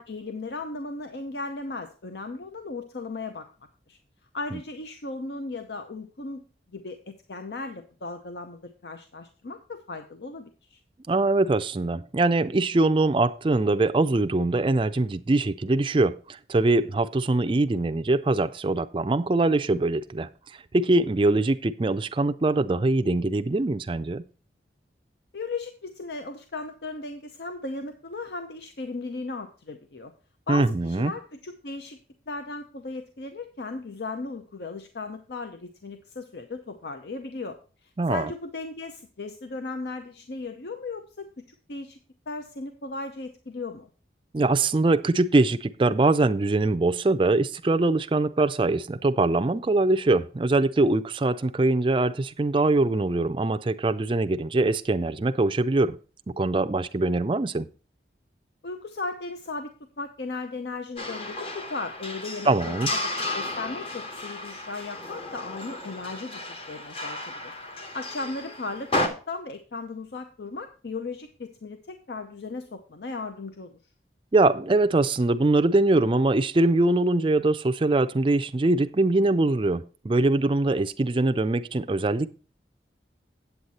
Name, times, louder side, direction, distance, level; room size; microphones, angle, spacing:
voice 1, 0.0-3.5 3.9-4.0 4.3-6.4 6.7-10.8 25.3-30.1 30.5-32.0 32.3-37.6 38.0-41.3 41.7-42.0 42.3-43.9 58.6-67.6 67.9-73.7, left 3 dB, 65° left, 0.7 m, -36 dB
voice 2, 11.1-20.3 20.7-24.2 30.5-31.1 38.0-38.3 44.3-56.0 56.3-57.7 62.4-62.9 74.3-82.3, right 2 dB, 30° right, 0.4 m, -23 dB
sound 1, 61.0-69.1, left 2 dB, 30° left, 1.1 m, -33 dB
8.3 x 8.0 x 4.1 m
head